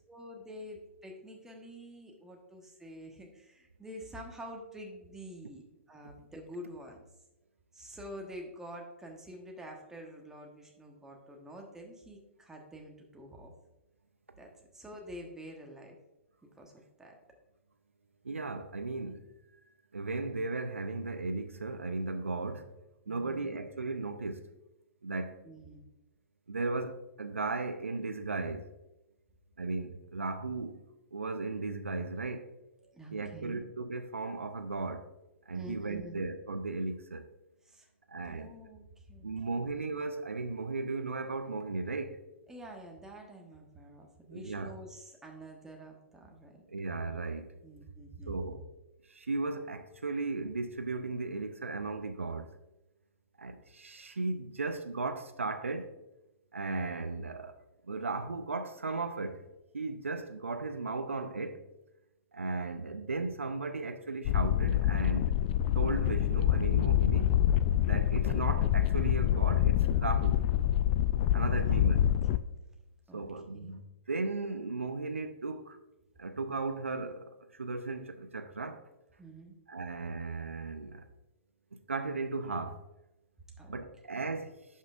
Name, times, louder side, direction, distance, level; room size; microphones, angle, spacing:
voice 1, 0.1-7.0 7.7-13.5 14.4-15.9 16.6-17.1 23.1-23.6 25.4-25.9 32.9-33.6 35.5-36.3 37.6-37.9 38.2-39.8 42.5-46.6 47.6-48.6 73.1-73.2 73.5-73.7 79.2-79.6 83.6-83.8 84.1-84.3, equal, 5° right, 1.3 m, -47 dB
voice 2, 18.2-19.2 19.9-22.7 23.1-24.4 25.0-25.4 26.5-28.7 29.6-32.5 33.1-35.1 35.5-37.3 38.1-38.6 39.2-42.2 44.3-44.7 46.7-47.5 48.3-48.6 49.1-52.5 53.4-55.9 56.5-57.6 57.9-59.4 59.7-61.6 62.3-65.4 65.7-67.3 67.8-70.4 71.3-72.1 73.1-73.8 74.1-75.8 76.2-78.8 79.7-81.0 81.7-82.8 83.7-84.6, right 3 dB, 85° right, 0.6 m, -36 dB
sound 1, 64.2-72.4, left 11 dB, 40° left, 0.3 m, -26 dB
10.5 x 5.5 x 2.5 m
figure-of-eight pair, 120°, 7 cm